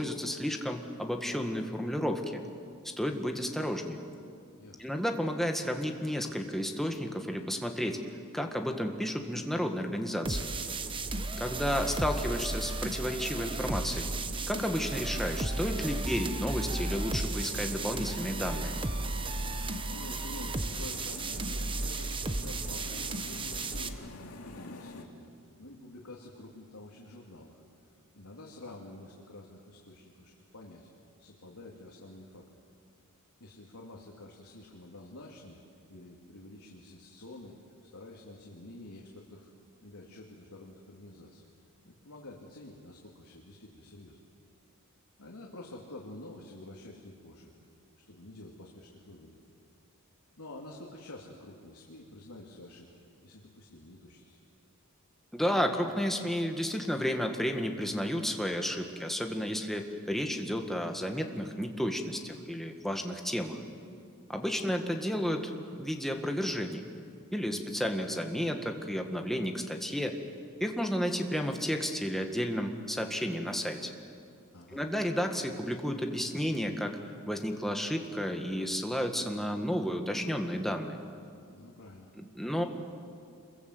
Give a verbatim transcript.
используются слишком обобщенные формулировки. Стоит быть осторожнее. Иногда помогает сравнить несколько источников или посмотреть, как об этом пишут международные организации. Когда сталкиваешься с противоречивой информацией, как обычно решаешь, стоит ли верить новости или лучше поискать дополнительные данные? Иногда сравниваем несколько разных источников, чтобы понять, совпадают ли основные факты. Если информация кажется слишком однозначной или преувеличенной сенсационной, стараюсь найти мнение экспертов или отчеты международных организаций. Это помогает оценить, насколько все действительно серьезно. А иногда просто откладываю новости и возвращаюсь к ней позже, чтобы не делать поспешных выводов. Ну а насколько часто крупные СМИ признают свои ошибки, если допустили неточности? Да, крупные СМИ действительно время от времени признают свои ошибки, особенно если речь идет о заметных неточностях или важных темах. Обычно это делают в виде опровержений или специальных заметок и обновлений к статье. Их можно найти прямо в тексте или отдельном сообщении на сайте. Иногда редакции публикуют объяснение, как возникла ошибка, и ссылаются на новые уточненные данные. Но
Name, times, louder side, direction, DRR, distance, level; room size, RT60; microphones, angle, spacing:
voice 1, 0.0-2.4 3.0-4.0 4.8-8.0 8.3-10.5 11.4-14.1 14.5-18.8 55.3-63.6 64.3-65.5 65.8-66.8 67.3-70.2 70.6-73.9 74.7-77.0 77.3-81.0 82.2-82.6, equal, ahead, 3 dB, 1.8 m, -32 dB
sound 1, 10.2-23.9, right 2 dB, 25° right, 1.1 m, -34 dB
sound 2, 10.4-25.0, left 2 dB, 70° left, 2.4 m, -49 dB
voice 2, 19.3-25.3 25.6-27.6 28.1-30.9 31.2-32.5 33.4-35.6 35.9-37.6 37.8-39.5 39.8-41.5 41.8-44.2 45.2-47.5 48.1-49.4 50.4-54.4 74.5-74.8 81.5-82.1, left 2 dB, 90° left, -2 dB, 2.7 m, -49 dB
27.0 x 22.5 x 7.9 m, 2.4 s
head